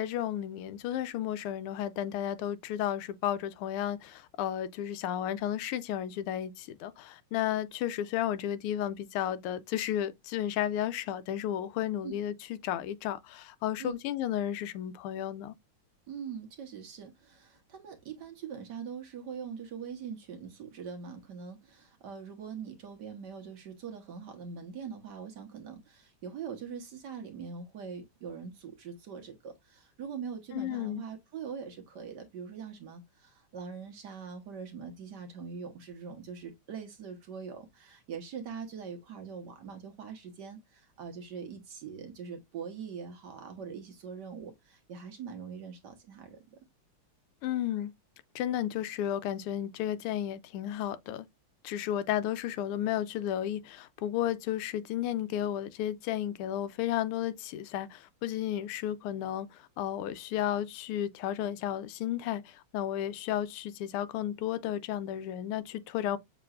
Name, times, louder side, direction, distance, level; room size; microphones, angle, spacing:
voice 1, 0.0-15.5 30.5-31.0 47.4-47.9 48.3-51.3 51.6-66.2, left 11 dB, 90° left, 1.5 m, -33 dB
voice 2, 16.1-46.6, right 6 dB, 60° right, 1.5 m, -42 dB
6.7 x 3.0 x 2.4 m
omnidirectional pair, 2.4 m